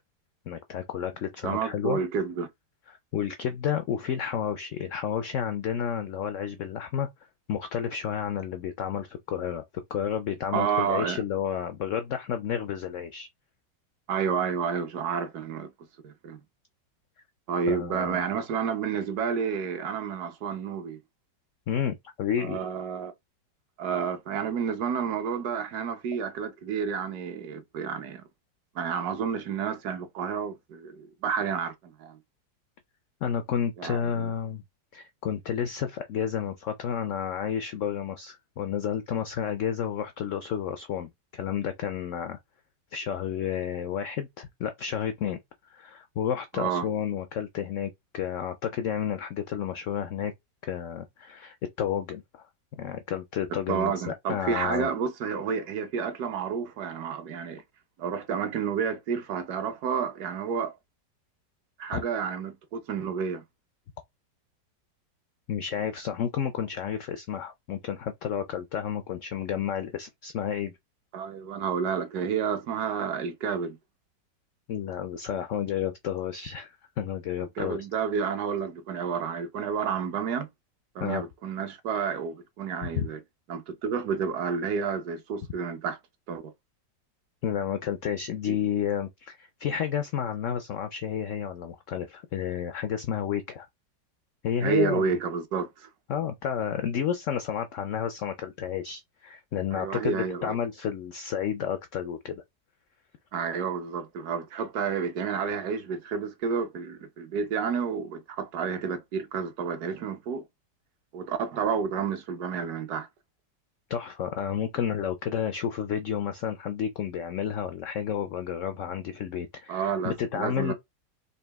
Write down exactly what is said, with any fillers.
انك تاكل اكلة شام سمك حلوة. والكبدة. والكبدة وفي الحواوشي. الحواوشي عندنا اللي هو العيش باللحمة مختلف شوية عن اللي بيتعمل في القاهرة. في القاهرة بيتعمل في العيش اه، اللي هو بجد، احنا بنخبز العيش. ايوه ايوه ايوه، شو عارف إن القصة دي فين. ف طيب آه، يعني مثلا انا بالنسبة لي انا من اسوان نوبي. امم حبيبي. آه آه فيعني بالنسبة لنا الموضوع ده احنا هنا في اكلات كتير يعني. يعني يعني ما اظنش ان الناس يعني في القاهرة وفي البحر يعني عارفينها يعني. انا كنت يعني آه، كنت لسه في اجازة من فترة. انا عايش برا مصر ونزلت مصر اجازة ورحت الاقصر واسوان. الكلام ده كان آه، في شهر آه، واحد، لا في شهر اتنين. ورحت اه أسوان وأكلت هناك. آه، أعتقد يعني من الحاجات اللي مشهورة هناك آه، الطواجن. يعني أكلت طاجن الطواجن. طب في حاجة، مسقعة. بص، هي هي هي في أكلة معروفة يعني مع يعني لو رحت أماكن نوبية كتير فهتعرفها يعني. هو حاجة يعني من الطقوس النوبية. مش عارف صح، ممكن ما كنتش عارف اسمها، ممكن حتى لو أكلتها ما كنتش مجمع الاسم. اسمها إيه؟ طيب أنا هقولها لك، هي اسمها الكابد. لا بصراحة ما جربتهاش. ما الكبد جربتهاش. ده بي- أنا هقول لك بيكون عبارة عن إيه. بيكون عبارة عن بامية. بامية آه. بتكون ناشفة وبتكون يعني زي لما تطبخ بتبقى اللي هي زي الصوص كده من تحت في الطبق. لا ما أكلتهاش دي. آه، في حاجة أسمع عنها بس ما أعرفش هي هي ولا مختلفة. آه، حاجة اسمها ويكا. هي هي هي برضه. ويكا بالظبط. اه بتاع دي. بص انا سمعت عنها بس ما اكلتهاش، لان أيوه اعتقد هي هي بقى. بتتعمل في الصعيد اكتر وكده. ايوه بالظبط بقى، بتحط بيتعمل عليها عيش بيتخبز كده في ال- في البيت يعني، وبتحط عليها كده كتير كذا طبقة عيش من فوق، وتقطع بقى وتغمس في البامية اللي من تحت. تحفة. آه ممكن لو كده اشوف فيديو مثلا حد يكون بيعملها ولا حاجة وابقى اجربها عندي في البيت. اه لازم لازم. بتتعمل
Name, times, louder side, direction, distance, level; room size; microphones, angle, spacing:
voice 1, 0.5-2.0 2.9-7.1 7.5-9.6 9.9-13.3 17.7-18.2 21.7-22.6 33.2-34.6 34.9-42.4 42.9-45.4 45.7-50.3 50.6-52.4 52.7-54.9 61.9-62.0 65.5-70.7 74.7-77.9 81.0-81.2 82.9-83.1 87.4-93.7 94.4-95.1 96.1-102.4 113.9-120.7, left 8 dB, 85° left, 0.6 m, -31 dB
voice 2, 1.4-2.5 10.5-11.2 14.1-15.7 16.0-16.4 17.5-21.0 22.4-23.1 23.8-28.2 28.7-32.2 33.8-34.3 46.5-46.9 53.7-57.6 58.0-60.8 61.8-63.4 71.1-73.8 77.4-80.5 80.9-83.2 83.5-86.0 86.3-86.5 88.5-88.6 94.6-95.9 99.7-100.6 103.3-110.5 111.1-113.1 119.7-120.7, right 6 dB, 70° right, 1.2 m, -30 dB
4.1 x 2.6 x 3.4 m
omnidirectional pair, 1.9 m